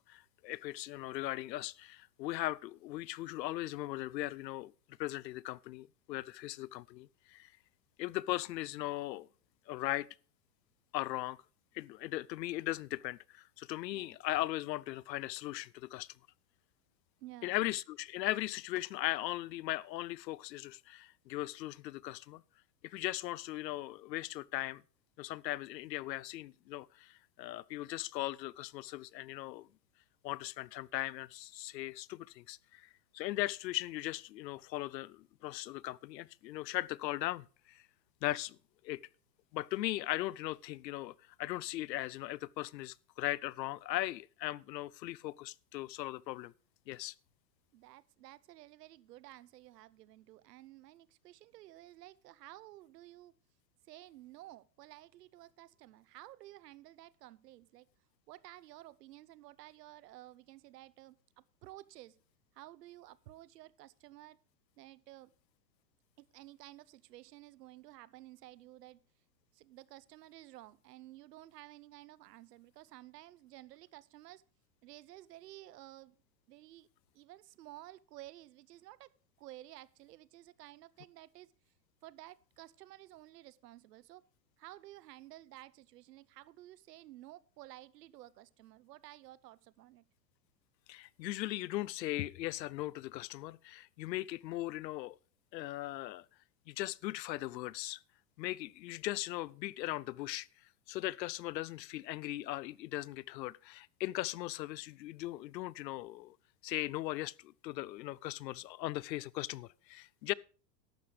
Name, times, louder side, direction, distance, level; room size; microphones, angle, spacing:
voice 1, 0.1-4.7 5.0-7.5 8.0-9.3 9.7-10.1 10.9-11.4 11.7-16.1 17.4-22.4 22.8-24.8 25.2-29.7 30.2-37.9 38.2-38.6 38.8-39.0 39.5-46.5 46.9-47.1 90.9-95.2 95.5-96.3 96.7-98.0 98.4-100.5 100.9-106.4 106.6-110.3, left 17 dB, 85° left, 0.6 m, -38 dB
voice 2, 17.2-17.5 47.7-53.3 53.9-57.9 58.3-62.2 62.5-64.4 64.8-65.3 66.2-69.0 69.5-74.4 74.8-76.2 76.5-76.9 77.1-79.1 79.4-81.5 82.0-84.3 84.6-90.0, right 15 dB, 75° right, 0.7 m, -53 dB
12.0 x 7.7 x 4.9 m
supercardioid pair, 170°, 49 cm